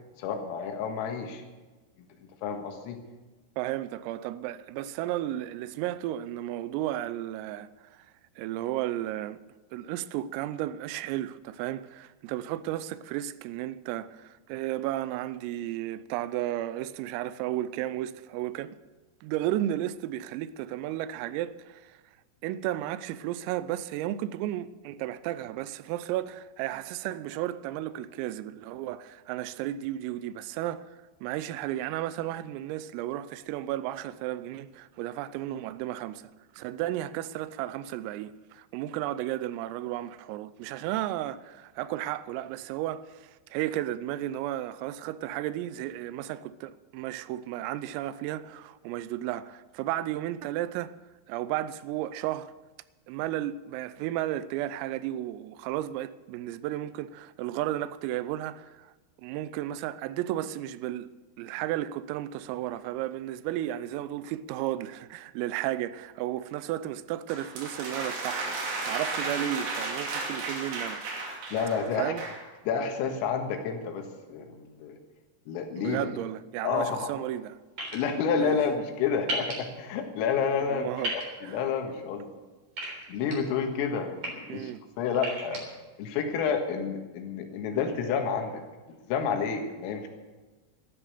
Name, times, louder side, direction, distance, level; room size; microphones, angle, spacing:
voice 1, 0.2-1.4 2.4-3.0 71.5-72.1 72.7-75.0 75.5-76.1 76.6-77.1 77.9-82.3 83.1-84.7 85.0-85.6 86.0-88.6 89.0-90.1, left 6 dB, 85° left, 4.3 m, -30 dB
voice 2, 3.6-8.1 8.4-9.4 9.7-18.8 19.2-22.0 22.4-30.9 31.2-50.9 51.3-52.5 53.1-58.9 59.2-71.0 72.0-72.3 75.8-77.6 78.4-78.6 80.7-81.1 81.4-81.7 84.5-84.8, right 13 dB, 90° right, 3.3 m, -33 dB
sound 1, 67.3-72.5, right 3 dB, 70° right, 5.4 m, -34 dB
sound 2, 77.8-78.0 79.3-79.5 81.0-81.2 82.8-83.3 84.0-84.3 85.1-85.6, right 1 dB, 35° right, 4.1 m, -32 dB
13.0 x 12.5 x 6.9 m
omnidirectional pair, 5.9 m